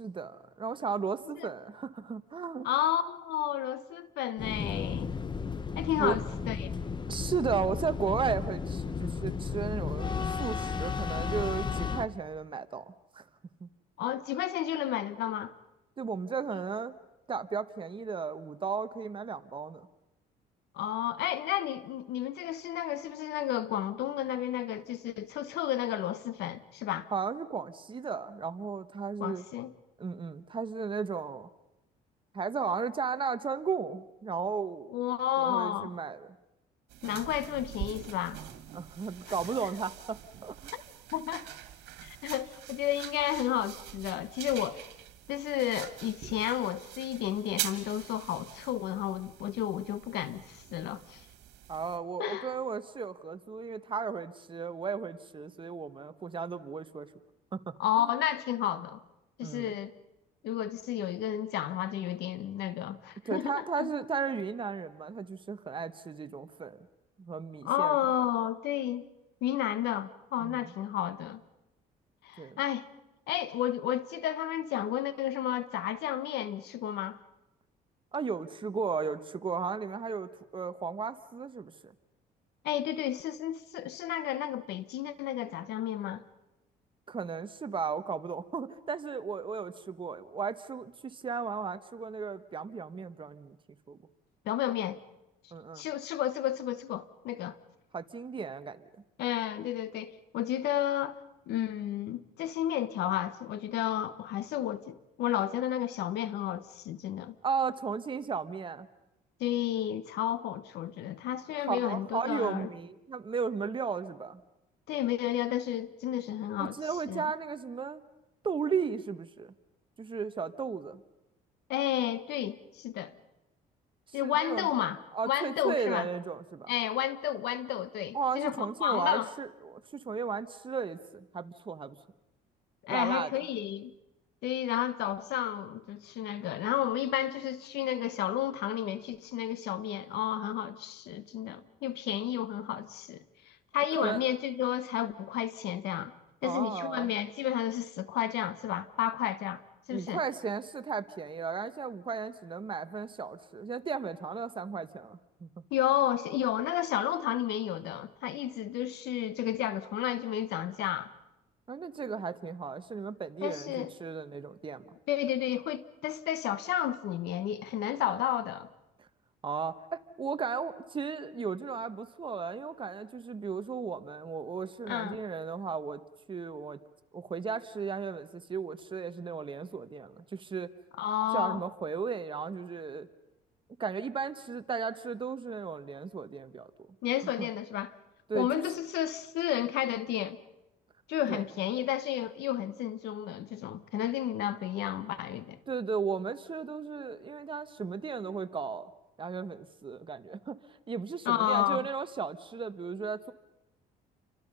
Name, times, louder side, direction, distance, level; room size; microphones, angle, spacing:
voice 1, 0.0-2.7 6.0-6.2 7.1-13.2 13.6-13.7 16.0-16.9 17.3-19.9 27.1-29.4 30.0-31.5 32.3-34.9 35.4-36.4 38.7-40.7 51.7-57.1 57.5-58.1 59.4-59.8 63.2-66.9 67.2-68.0 70.4-70.7 72.4-72.6 78.1-81.9 87.1-93.6 93.9-94.0 95.5-95.9 97.9-98.8 107.4-108.9 111.6-114.4 116.6-118.0 118.4-119.5 120.0-121.0 124.1-124.7 125.1-126.7 128.1-132.0 132.9-133.3 143.9-144.2 146.4-147.1 149.9-155.6 161.7-164.9 169.0-169.1 169.4-176.0 176.3-176.8 177.1-180.7 181.3-183.1 183.8-186.7 187.4-187.5 188.3-188.7 191.3-191.5 195.7-198.9 199.2-200.6 200.9-203.3, right 5 dB, 30° right, 1.3 m, -35 dB
voice 2, 2.6-5.1 5.8-6.2 6.5-6.7 14.0-15.5 20.7-27.1 29.2-29.7 34.9-35.9 37.0-38.4 40.7-40.8 41.1-41.4 42.0-44.8 45.3-51.2 52.2-52.5 57.8-59.0 59.4-59.9 60.4-63.9 67.6-69.1 69.4-71.4 72.2-72.9 73.3-77.2 82.6-86.2 94.4-95.0 95.8-97.6 99.2-101.2 101.5-107.3 109.4-112.7 114.9-116.7 117.1-117.2 121.7-123.1 124.1-125.0 125.3-126.1 126.7-129.3 132.8-133.9 134.4-143.2 143.7-146.1 146.4-149.6 149.9-150.2 155.7-161.1 163.4-163.9 165.1-168.7 174.9-175.2 181.0-181.6 187.0-187.9 188.3-190.4 191.1-195.6 201.2-201.8, left 12 dB, 75° left, 1.2 m, -32 dB
Morocco-train, 4.4-12.1, left 5 dB, 25° left, 1.0 m, -34 dB
sound 1, 36.9-52.0, right 13 dB, 80° right, 2.3 m, -44 dB
29.5 x 25.0 x 5.5 m
cardioid pair, 110°, 17 cm